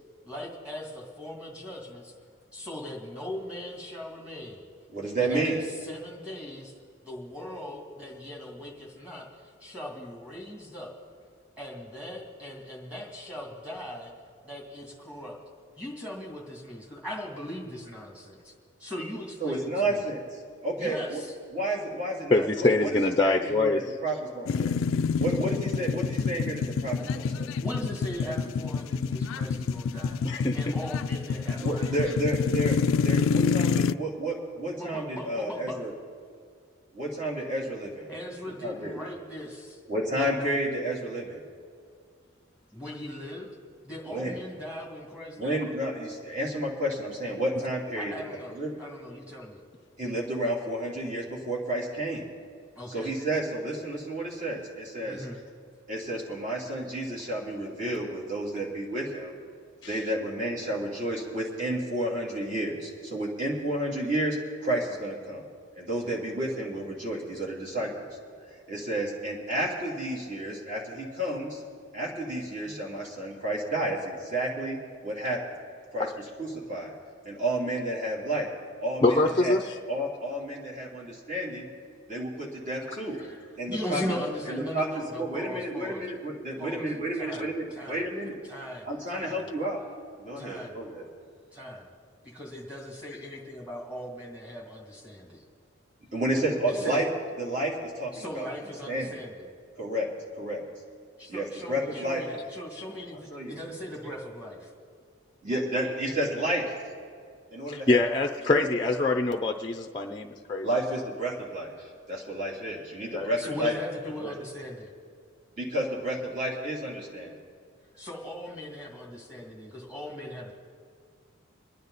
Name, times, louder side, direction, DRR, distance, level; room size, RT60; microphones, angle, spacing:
voice 1, 0.2-2.1 2.5-4.7 5.2-6.7 7.0-10.9 11.6-14.1 14.4-15.4 15.8-18.5 18.8-20.1 20.8-21.3 27.3-30.2 30.5-31.9 34.8-35.8 38.1-39.8 42.7-43.5 43.8-45.7 48.0-49.6 52.7-53.1 55.0-55.4 83.2-86.1 86.6-88.1 88.4-89.4 90.3-90.8 91.5-91.9 92.2-95.4 96.6-97.0 98.1-99.5 101.2-104.7 113.4-114.9 118.0-120.5, left 1 dB, 5° right, -3 dB, 2.4 m, -39 dB
voice 2, 4.9-5.6 19.4-21.2 21.5-24.8 25.2-27.5 31.6-35.9 36.9-38.1 38.6-39.0 39.9-41.4 44.1-44.3 45.4-48.1 48.5-48.8 50.0-52.2 52.9-55.2 55.9-59.4 59.9-64.4 64.6-65.4 65.7-68.1 68.7-71.6 71.9-74.8 75.0-75.4 75.9-76.9 77.2-78.5 78.8-79.5 79.9-81.7 82.1-83.2 83.6-84.2 84.5-88.3 88.8-89.8 90.2-91.0 96.1-97.0 97.4-98.5 98.9-99.1 99.8-100.1 100.4-100.6 101.3-102.2 103.3-103.5 105.4-106.6 107.5-108.2 110.6-113.7 114.1-114.3 115.6-117.4, right 1 dB, 40° right, -4 dB, 3.3 m, -31 dB
voice 3, 22.3-23.9 30.2-30.7 59.8-60.0 76.0-76.1 79.0-79.8 107.7-110.7 113.1-113.3, left 2 dB, 25° left, 4 dB, 0.6 m, -24 dB
sound 1, 24.5-33.9, left 5 dB, 80° left, 0.3 m, -27 dB
26.0 x 10.0 x 4.1 m, 2.1 s
head